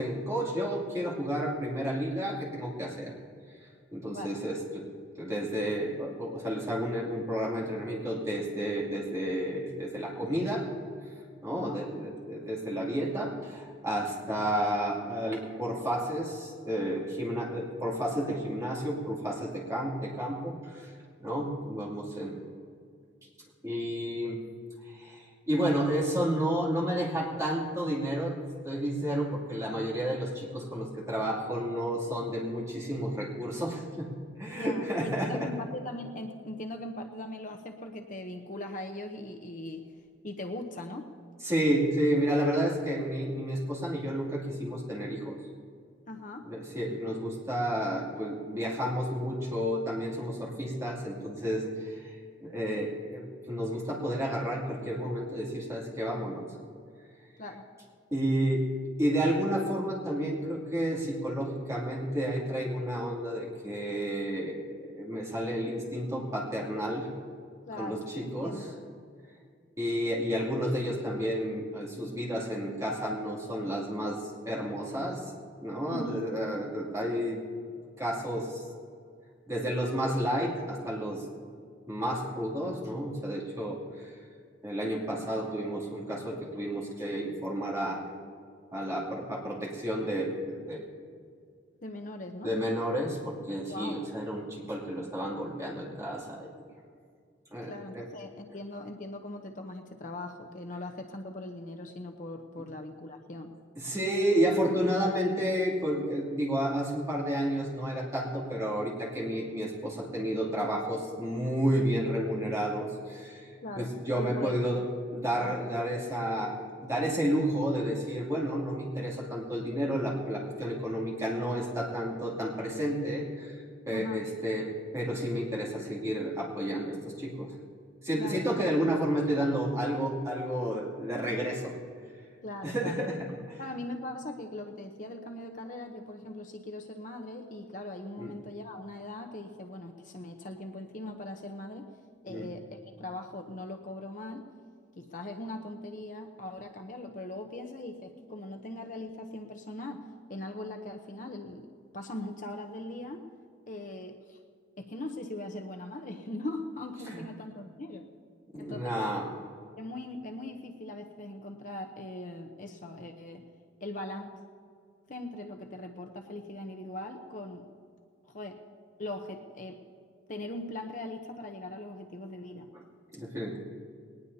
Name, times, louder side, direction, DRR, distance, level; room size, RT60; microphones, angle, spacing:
voice 1, 0.0-3.1 3.9-4.8 5.2-10.6 11.4-20.9 21.2-22.4 23.6-24.4 24.8-28.4 28.6-34.1 34.3-35.5 41.4-45.4 46.4-56.4 58.1-58.6 59.0-67.1 67.8-68.6 69.8-74.2 74.5-75.2 75.6-77.4 78.0-78.6 79.5-81.2 81.9-84.1 84.6-88.0 88.7-90.8 92.4-96.5 97.5-98.0 103.8-114.8 115.1-123.6 123.9-124.7 124.9-127.5 128.0-131.7 132.6-133.6 138.2-138.3 142.3-142.5 157.0-157.2 158.5-159.3 173.1-173.6, equal, 15° right, -4 dB, 2.6 m, -31 dB
voice 2, 34.6-39.8 40.2-41.1 46.1-46.5 57.4-57.6 67.7-68.7 75.9-76.3 91.8-92.5 93.7-94.0 97.6-103.5 113.6-114.9 115.4-115.6 123.9-124.2 128.2-128.4 132.4-133.0 133.6-141.9 142.2-144.5 145.0-151.7 151.9-153.2 153.7-154.4 154.8-158.1 158.5-159.1 159.8-163.4 163.8-164.4 165.1-167.7 168.3-168.6 169.0-169.8 170.3-172.7, left 1 dB, 40° left, 4 dB, 0.8 m, -40 dB
19.5 x 19.0 x 2.8 m, 2.2 s
head